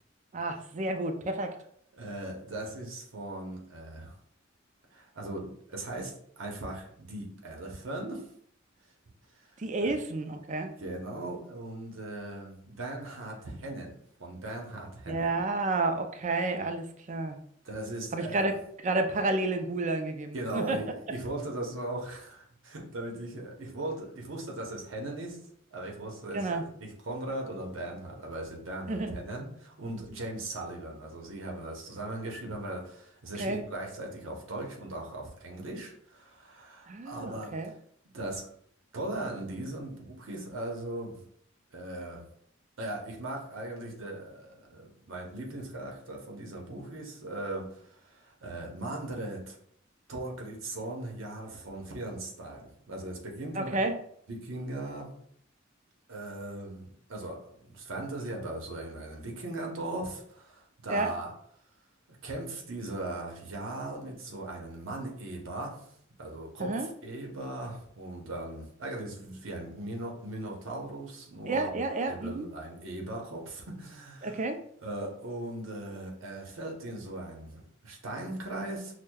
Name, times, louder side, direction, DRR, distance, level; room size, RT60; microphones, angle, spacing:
voice 1, 0.3-1.5 9.6-10.7 15.1-17.4 18.1-18.5 18.8-20.8 26.3-26.6 28.9-29.2 33.4-33.6 36.9-37.7 53.6-54.0 60.9-61.1 66.6-66.9 71.5-72.5 74.2-74.6, right 2 dB, 40° right, 6 dB, 0.4 m, -30 dB
voice 2, 2.0-4.1 4.9-8.3 9.4-9.5 9.8-10.0 10.8-15.4 17.6-18.5 20.3-25.4 25.7-37.5 38.1-38.5 38.9-41.2 41.7-42.3 42.8-49.6 50.1-53.8 54.3-55.1 56.1-61.3 62.2-65.8 66.2-71.8 72.0-74.4 74.8-78.9, right 1 dB, 80° right, 0 dB, 0.8 m, -39 dB
6.1 x 2.2 x 2.2 m, 0.66 s
head